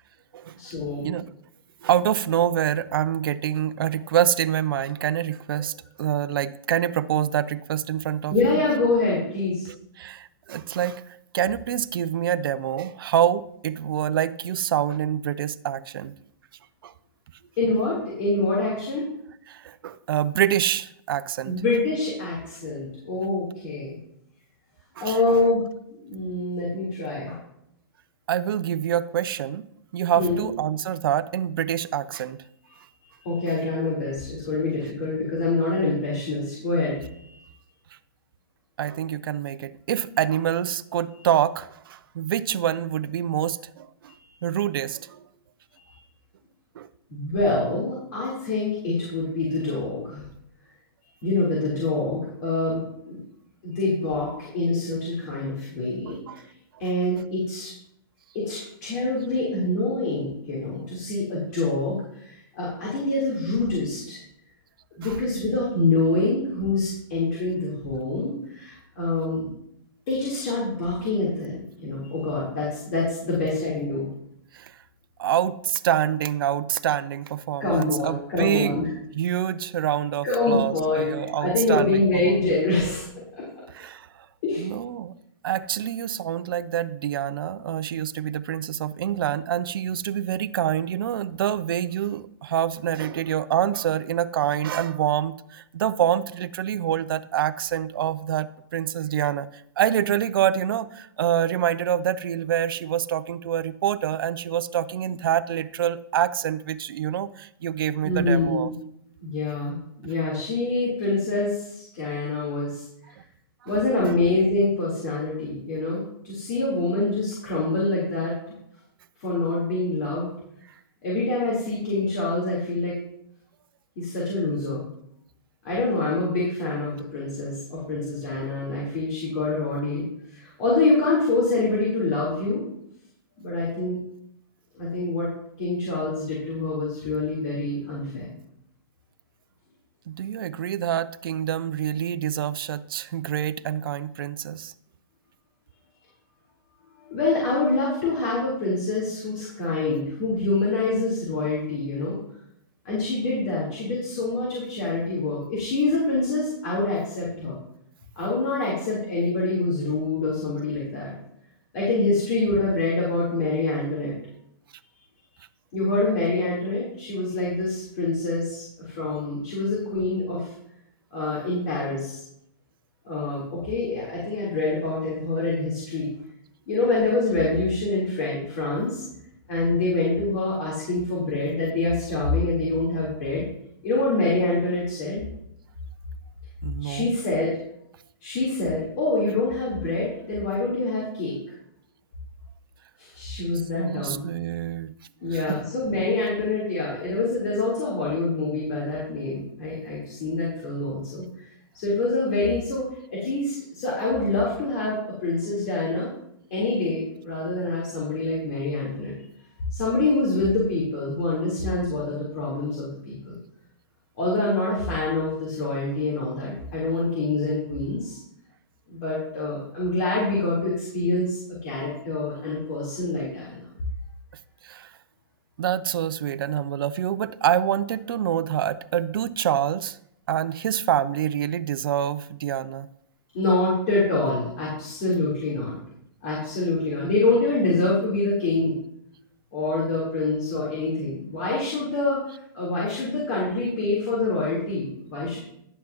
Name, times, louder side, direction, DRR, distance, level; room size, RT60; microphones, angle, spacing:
voice 1, 0.5-1.1 8.3-9.7 17.6-19.1 21.4-24.0 25.0-25.6 25.9-27.4 30.2-30.5 32.7-37.5 44.1-44.4 45.8-46.0 47.1-50.3 51.2-53.2 53.6-56.4 56.8-57.7 58.3-64.2 65.0-69.5 70.1-74.1 77.6-78.8 80.2-83.0 83.3-83.5 84.4-84.7 108.0-108.7 109.2-113.1 113.7-118.3 119.2-120.3 121.0-123.0 124.0-124.9 125.6-132.7 133.4-134.0 134.7-135.3 135.6-138.2 147.1-152.2 152.8-157.6 158.2-161.1 161.7-164.1 165.7-170.5 171.1-172.2 173.0-176.1 176.7-179.0 179.5-183.5 183.8-185.2 186.8-187.5 188.2-191.4 193.0-194.2 195.2-206.1 206.5-209.1 209.7-213.3 214.2-218.2 218.9-223.7 233.3-235.7 236.2-238.7 239.5-245.4, left 2 dB, 50° left, -6 dB, 3.7 m, -26 dB
voice 2, 1.8-8.6 9.7-11.0 11.3-16.1 16.8-16.9 19.5-21.5 25.0-25.2 28.3-29.6 29.9-32.4 38.8-44.1 44.4-45.3 46.8-46.9 56.1-56.4 65.0-65.2 74.5-74.8 75.2-78.8 79.1-82.4 83.7-84.1 84.6-85.1 85.4-108.7 113.6-113.7 114.0-114.1 140.1-144.7 186.6-187.2 193.8-194.9 195.3-195.6 224.6-224.9 225.6-230.0 230.3-232.9, right 10 dB, 65° right, 14 dB, 0.6 m, -26 dB
11.5 x 8.3 x 3.0 m, 0.75 s
hypercardioid pair, 145°, 13 cm